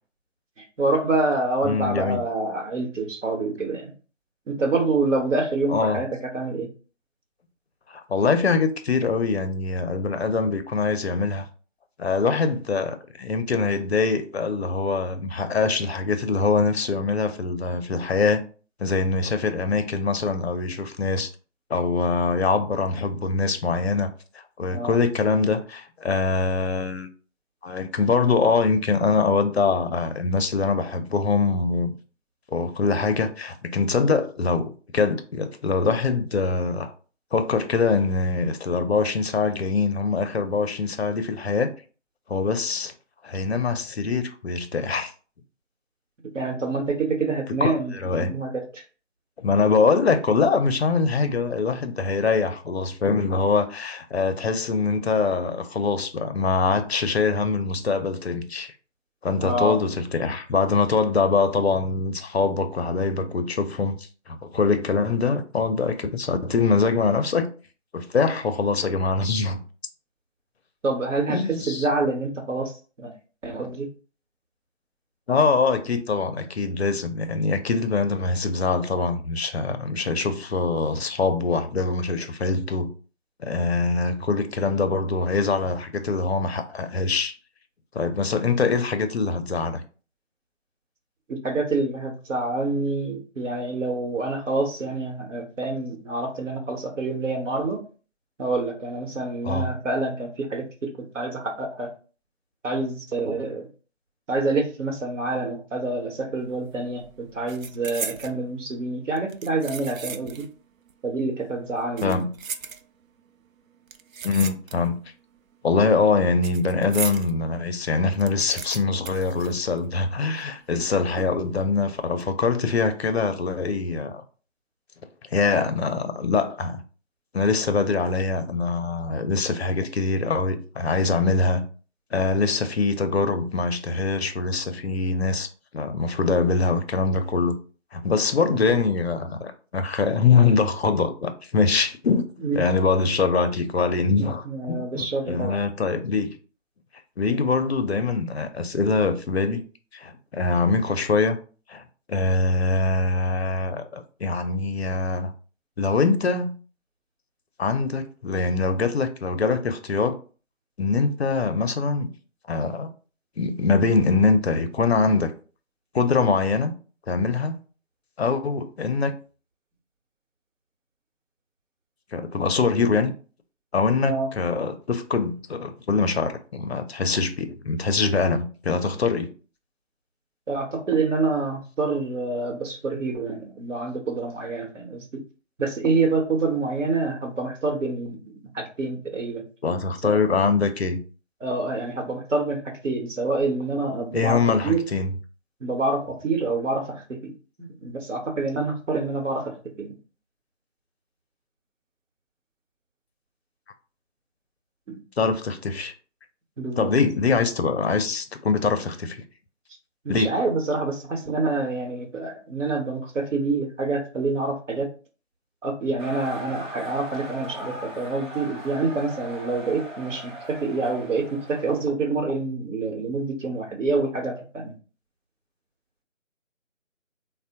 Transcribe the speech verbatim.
واروح بقى اودع امم جميل. بقى عيلتي واصحابي وكده يعني. انت برضو لو ده اخر يوم في اه حياتك هتعمل ايه؟ والله في حاجات كتير قوي يعني البني آدم بيكون عايز يعملها. آه، الواحد آه، يمكن هيتضايق بقى اللي هو محققش الحاجات اللي هو نفسه يعملها في ال- في الحياة، زي إنه يسافر أماكن مثلا أو يشوف ناس، أو آه، يعبر عن حبه لناس معينة وكل اه. الكلام ده. آه، يمكن برضو اه يمكن أنا أودع آه، الناس اللي أنا بحبهم و- وكل حاجة. لكن تصدق لو بجد بجد لو الواحد فكر كده إن ال أربعة وعشرين ساعة الجايين هم آخر أربعة وعشرين ساعة دي في الحياة، هو بس هينام على السرير ويرتاح يعني طب ما انت كده كده بكل هتنام روقان. لما جت. ما أنا بقول لك لا مش هعمل حاجة بقى، الواحد ده هيريح خلاص، فاهم اللي هو آه، تحس إن أنت خلاص بقى ما عادش شايل هم المستقبل تاني. فأنت هتقعد اه. وترتاح بعد ما تودع بقى طبعا صحابك وحبايبك وتشوفهم وكل الكلام ده، اقعد بقى كده ساعتين مزاج مع نفسك وارتاح وخلاص يا جماعة أنا طب هل هتحس بزعل ان انت خلاص يعني، فاهم قصدي؟ اه اه اكيد طبعا اكيد لازم يعني اكيد البني ادم هيحس بزعل طبعا، مش ه... مش هيشوف آه، اصحابه واحبابه، مش هيشوف عيلته. آه كل الكلام ده برضه هيزعل على الحاجات اللي هو ما حققهاش. طيب مثلا انت ايه الحاجات اللي هتزعلك؟ الحاجات اللي هتزعلني يعني لو انا خلاص يعني فاهم عرفت ان انا خلاص اخر يوم ليا النهارده، هقول لك انا مثلا ان اه انا فعلا كان في حاجات كتير كنت عايز احققها. عايز كنت عايز الف مثلا العالم، كنت عايز اسافر دول تانية، كنت عايز اكمل نص ديني في حاجات كتير عايز اعملها، فاهم قصدي؟ فدي اللي كانت هتزعلني يعني. فاهم. أمم، فاهم. والله اه يعني البني ادم لسه يعني احنا لسه في سن صغير ولسه ال- لسه الحياة قدامنا، فلو فكرت فيها كده هتلاقي يا انا لا انا لسه بدري عليا، انا لسه في حاجات كتير قوي عايز اعملها. آه لسه في تجارب ما عشتهاش ولسه في ناس المفروض اقابلها والكلام ده كله. بس برضه يعني آه، خ- ده خطأ بقى ماشي. مم. يعني بعد الشر عليك وعلينا. آه، بالشر طبعا. آه طيب بيجي بيجي برضه دايما آه، أسئلة في بالي آه عميقة شوية. آه يعني آه لو انت عندك يعني لو جاتلك لو جالك اختيار ان انت مثلا آه، ما بين ان انت يكون عندك قدرة معينة تعملها، او انك تبقى سوبر هيرو يعني، او انك اه. آه، تفقد كل مشاعرك وما تحسش بيه ما تحسش بألم كده، هتختار ايه؟ اعتقد ان انا هختار آه، ابقى سوبر هيرو يعني لو عندي قدره معينه، فاهم قصدي؟ بس ايه هي بقى القدره المعينه؟ هبقى محتار بين حاجتين تقريبا. وهتختار سواء يبقى عندك ايه؟ اه يعني هبقى محتار بين حاجتين، سواء ان انا ابقى ايه بعرف هما اطير، الحاجتين؟ ابقى بعرف اطير او بعرف اختفي. بس اعتقد ان انا هختار ان انا بعرف اختفي. تعرف تختفي؟ طب بالظبط. ليه ليه عايز تبقى عايز تكون بتعرف تختفي؟ مش ليه؟ عارف بصراحه، بس حاسس ان انا يعني ب- ان انا ابقى مختفي دي حاجه هتخليني اعرف حاجات أك- يعني انا انا ح- اعرف حاجات انا مش عارفها، فاهم قصدي؟ يعني انت مثلا لو بقيت مش مختفي يعني، او بقيت مختفي قصدي غير مرئي ل- لمده يوم واحد، ايه اول حاجه هتروح تعملها؟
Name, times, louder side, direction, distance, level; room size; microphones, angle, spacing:
voice 1, 0.6-3.9 4.5-6.7 24.7-25.0 46.3-48.8 59.4-59.8 70.8-73.1 73.4-73.9 91.3-97.8 98.4-101.9 102.6-103.7 104.3-110.5 111.0-112.3 138.4-138.7 142.4-142.6 144.1-145.6 174.0-174.3 180.5-185.2 185.6-189.5 190.0-190.2 191.4-194.9 195.6-197.3 197.6-200.0 204.9-205.0 206.6-206.9 210.0-214.9 215.6-224.7, right 3 dB, 70° right, 0.9 m, -27 dB
voice 2, 1.7-2.2 5.7-6.0 7.9-11.5 12.0-18.4 18.8-21.3 21.7-24.1 24.6-27.1 27.6-31.9 32.5-36.9 37.3-41.7 42.3-42.9 43.2-45.1 47.6-48.3 49.4-58.7 59.2-67.5 67.9-69.6 71.3-71.8 75.3-82.9 83.4-87.3 87.9-89.8 99.4-99.7 112.0-112.3 114.2-115.0 115.6-124.2 125.3-126.8 127.3-131.7 132.1-135.5 135.7-137.6 137.9-142.3 142.6-146.3 147.2-149.6 149.9-151.4 151.7-151.8 152.1-155.3 155.8-156.6 157.6-160.2 160.8-162.1 162.5-162.9 163.4-165.3 165.9-166.7 167.1-167.6 168.2-169.1 172.1-173.1 173.7-179.3 189.6-191.0 194.1-195.1 205.2-205.9 206.8-209.2 210.1-210.3, left 4 dB, 55° left, 0.5 m, -23 dB
sound 1, 106.4-106.7 107.0-108.4 109.2-110.6 110.9-111.0 111.8-113.2 113.9-115.1 115.3-117.3 117.7-117.8 118.0-120.1 120.4-120.5 121.2-121.6 122.0-122.2, right 6 dB, 85° right, 0.5 m, -36 dB
sound 2, 216.0-221.8, equal, 40° right, 0.7 m, -38 dB
3.3 x 2.0 x 2.7 m
figure-of-eight pair, 160°, 39 cm